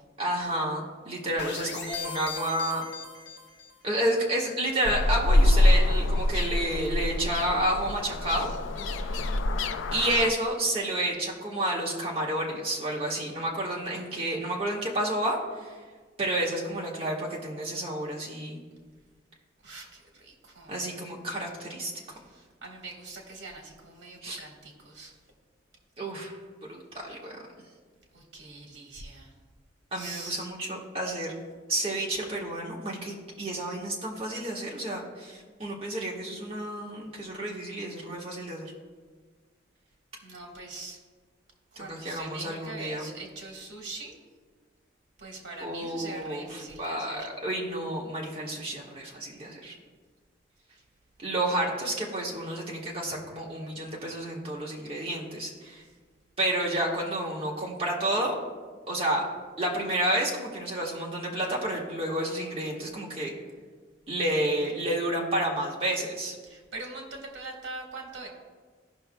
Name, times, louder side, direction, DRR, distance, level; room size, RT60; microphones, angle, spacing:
voice 1, 0.2-2.8 3.8-8.5 9.2-9.3 9.9-15.7 16.2-18.6 20.7-21.9 24.2-24.4 26.0-26.4 26.7-27.3 29.9-31.3 31.7-38.7 41.7-43.0 45.6-49.7 51.2-55.8 56.4-58.3 58.9-59.2 59.6-63.3 64.1-66.3, right 1 dB, 30° right, -4 dB, 1.4 m, -30 dB
sound 1, 1.4-3.8, left 5 dB, 60° left, 1.0 m, -38 dB
sound 2, 4.9-10.3, left 1 dB, 80° left, 0.4 m, -25 dB
voice 2, 8.7-9.2 19.6-20.8 22.1-25.1 28.1-29.3 29.9-30.5 40.2-41.0 41.7-44.1 45.2-47.3 66.4-68.3, right 3 dB, 75° right, -1 dB, 1.5 m, -43 dB
16.0 x 5.6 x 2.2 m, 1.5 s
head